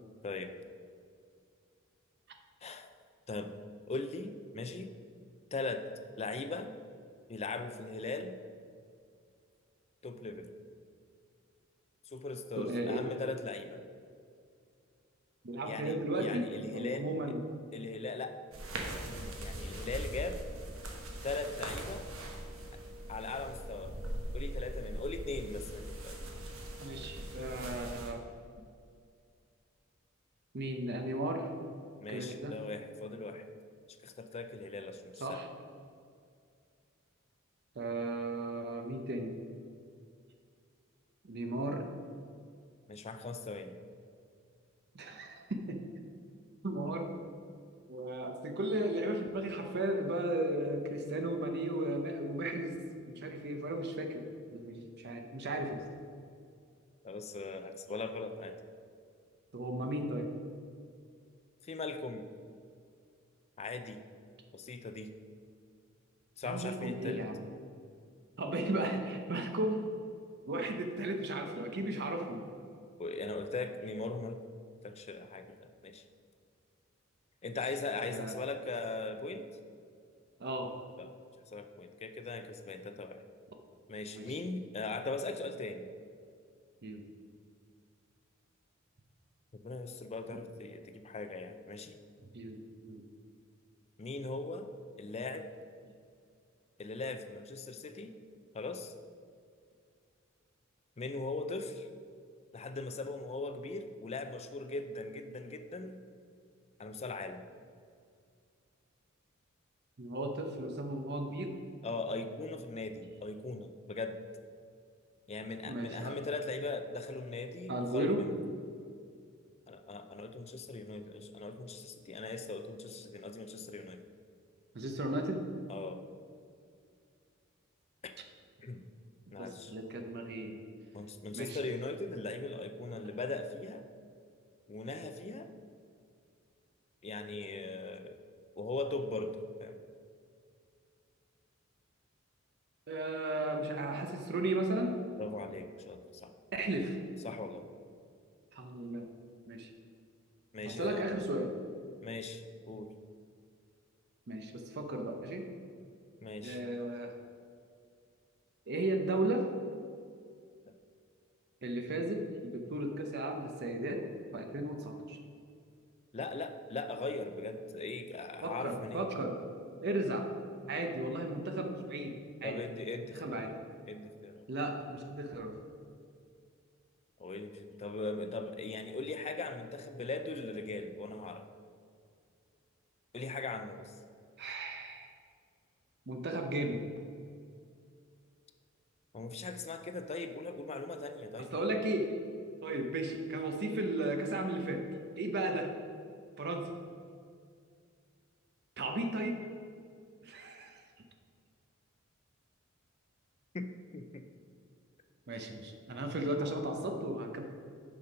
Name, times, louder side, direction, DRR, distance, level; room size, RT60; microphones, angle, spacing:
voice 1, 0.2-0.6 2.6-2.9 3.3-3.5 3.9-4.9 5.5-5.8 6.2-6.7 7.3-8.3 10.0-10.5 12.1-13.8 15.7-17.1 17.7-18.4 18.9-20.4 21.2-22.1 23.1-24.0 24.3-26.2 32.0-33.4 33.9-35.4 42.9-43.8 57.0-58.6 61.6-62.3 63.6-64.0 64.5-65.1 66.4-67.2 73.0-74.4 74.8-76.0 77.4-79.5 81.0-81.1 81.5-83.2 83.9-85.9 89.5-92.0 94.0-94.7 95.0-95.5 96.8-98.1 98.5-98.9 101.0-101.9 102.5-106.0 106.8-107.5 111.8-114.2 115.3-118.3 119.7-124.0 125.7-126.0 128.0-128.2 128.6-128.8 129.3-129.7 130.9-133.8 134.7-135.5 137.0-138.2 138.6-139.3 139.6-139.8 145.2-146.3 147.2-147.6 150.5-151.2 152.0-152.9 156.2-156.6 160.7-160.8 166.1-169.1 172.4-173.6 173.9-174.5 177.2-181.5 183.1-183.9 189.1-191.6 203.5-203.7 203.9-204.2, left 3 dB, 30° left, 9 dB, 0.5 m, -40 dB
voice 2, 12.6-13.0 15.4-16.5 16.7-17.4 26.8-28.2 30.5-31.5 32.1-32.6 35.2-35.5 37.8-39.3 41.2-41.8 44.9-45.8 46.6-47.1 47.9-52.8 53.1-54.3 54.5-55.8 59.5-60.3 66.4-67.4 68.4-69.9 70.5-72.4 77.5-77.6 78.0-78.3 80.4-80.7 84.1-84.3 86.8-87.0 90.3-90.4 92.3-93.0 110.0-111.5 115.7-116.2 117.7-118.3 124.7-125.5 129.4-130.6 131.3-131.6 142.9-145.0 146.5-147.0 148.5-149.1 149.5-149.7 150.6-151.6 154.3-155.5 156.4-157.1 158.7-159.5 161.6-164.0 164.3-165.2 168.4-169.4 169.8-170.3 170.7-172.6 173.1-173.5 174.5-175.6 184.4-185.2 186.1-186.9 191.5-192.2 192.6-194.8 195.2-195.7 196.4-196.7 198.8-199.4 200.2-200.8 205.3-207.4, right 1 dB, 55° right, 5 dB, 0.7 m, -35 dB
sound 1, 18.5-28.1, right 1 dB, 80° right, 1.1 m, -41 dB
6.8 x 5.3 x 5.1 m, 2.3 s
head